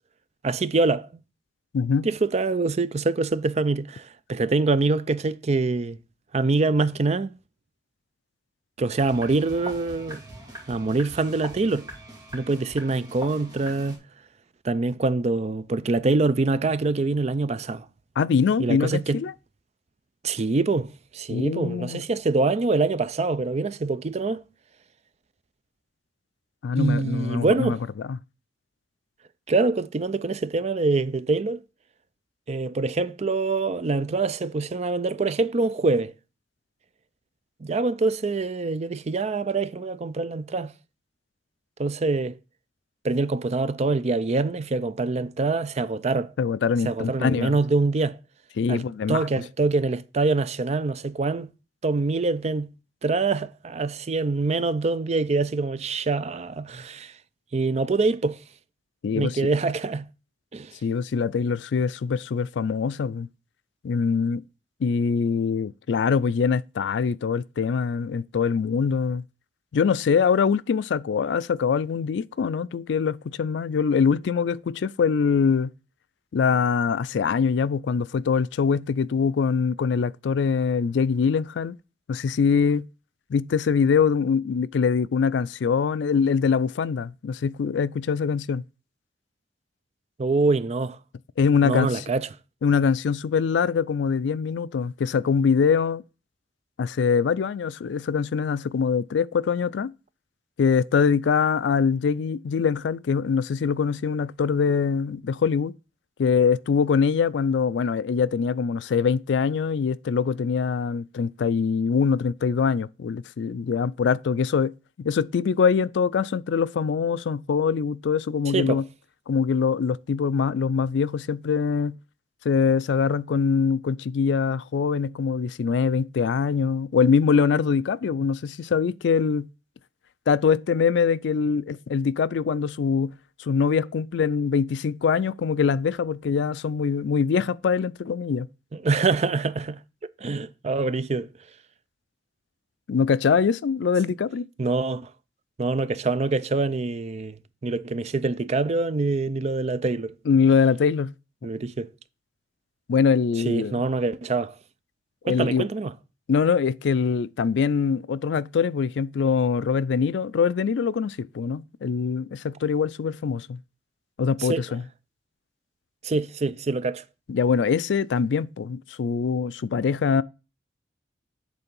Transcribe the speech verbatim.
Así piola, Ujú. disfrutando, así, cosas, cosas de familia. Pero tengo amigos, ¿cachai? Que, amigas más que nada, que o sea, a morir, a morir fan de la Taylor. No puedes decir nada en contra. También cuando, porque la Taylor vino acá, creo que vino el año pasado. Ah, vino, Y la vino acá cosa a es Chile. que, sí, pues, sí, pues, no sé Uh, si hace dos años o el año pasado, pero vino hace poquito nomás. ah, no me, no, Y no- no me bueno, acordaba. claro, continuando con ese tema de, de Taylor, eh, por ejemplo, las entradas se pusieron a vender, por ejemplo, un jueves. Ya, pues entonces yo dije, ya, para que no voy a comprar la entrada. Entonces prendí el computador todo el día viernes, fui a comprar la entrada, se agotaron. Se agotaron Se agotaron en instantáneos. menos de un día. Sí, Al pues de más, toque, al pues. toque en el Estadio Nacional, no sé cuántos miles de entradas, así en menos de un día y quedé así como, ya. Y no pude ir, pues. Sí, Me pues quedé sí. acá. Sí, pues sí, la Taylor Swift es súper, súper famosa, pues. Em, y claro, pues llena estadio y todo el tema en, en todo el mundo. Yo no sé, ahora último sacó, ¿ha sacado algún disco, no? ¿Tú que lo escuchas más? Yo el último que escuché fue el, la, hace años ya, pues cuando fue todo el show este que tuvo con, con el actor eh, Jake Gyllenhaal. No sé si viste ese video de un- de que le dedicó una canción, el, el de la bufanda. No sé si escu- has escuchado esa canción. Uy, no. Es una, No, no la canc- cacho. es una canción súper larga, como de diez minutos, que sacó un video hace varios años. Esa canción es hace como de tres cuatro años atrás, que está dedicada al Jake Gyllenhaal, que no sé si lo conocí, un actor de, de Hollywood, que estuvo con ella cuando, bueno, ella tenía como, no sé, veinte años y este loco tenía treinta y uno, treinta y dos años. Pues, se llevaban por harto, que eso, es- eso es típico ahí en todo caso entre los famosos, en Hollywood, todo eso, como que, Sí, pues. lo, como que lo- los tipos más, los más viejos siempre se, se agarran con, con chiquillas jóvenes como diecinueve veinte años, o el mismo Leonardo DiCaprio, pues, no sé si sabéis que él está todo este meme de que el, el DiCaprio cuando su- sus novias cumplen veinticinco años, como que las deja porque ya son muy, muy viejas para él, entre comillas. Oh, brígido. ¿No cachaba eso, lo del DiCaprio? No, no, no cachaba, no cachaba ni, ni lo que me hiciste el DiCaprio ni, ni lo de la Taylor. Ni lo de la Taylor. Muy brígido. Bueno, Sí, el, no, no cachaba. el, Cuéntame, y- cuéntame más. no, no, es que el, también otros actores, por ejemplo, Robert De Niro. Robert De Niro lo conocí, pues, ¿no? El, ese actor igual súper famoso. O tampoco te Sí, suena. sí, sí, sí lo cacho. Ya bueno, ese también, pues, su, su pareja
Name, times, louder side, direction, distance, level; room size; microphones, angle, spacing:
voice 1, 0.4-1.1 2.0-6.0 6.3-7.3 8.8-10.2 10.7-11.9 12.3-14.0 14.6-17.9 18.6-19.2 20.2-24.5 26.8-27.8 29.5-31.6 32.5-36.1 37.6-40.7 41.8-42.4 43.0-46.3 46.8-48.2 48.7-48.8 49.1-51.5 51.8-52.7 53.0-57.1 57.5-58.4 59.2-60.1 60.5-60.8 90.2-91.0 91.6-92.3 118.5-118.8 138.7-139.8 140.2-141.3 144.6-145.1 145.6-150.1 151.4-151.9 153.5-154.6 155.3-155.9 164.4-164.6 166.0-167.0, right 3 dB, 35° right, 0.4 m, -25 dB
voice 2, 1.7-2.1 18.2-19.3 21.3-22.0 26.6-28.2 46.4-47.6 48.6-49.3 59.0-59.3 60.8-63.3 63.8-64.4 64.8-69.2 69.7-75.7 76.3-81.8 82.1-82.9 83.3-88.6 91.4-92.0 92.6-96.0 96.8-99.9 100.6-105.7 106.2-114.7 115.0-118.8 119.3-122.0 122.4-129.5 130.3-133.1 133.4-138.5 142.9-144.5 150.3-151.1 152.9-153.8 155.2-155.7 156.3-163.6 164.2-164.8 167.3-170.2, left 6 dB, 75° left, 0.4 m, -23 dB
sound 1, 9.0-14.0, equal, 20° right, 2.4 m, -42 dB
8.2 x 3.9 x 5.3 m
head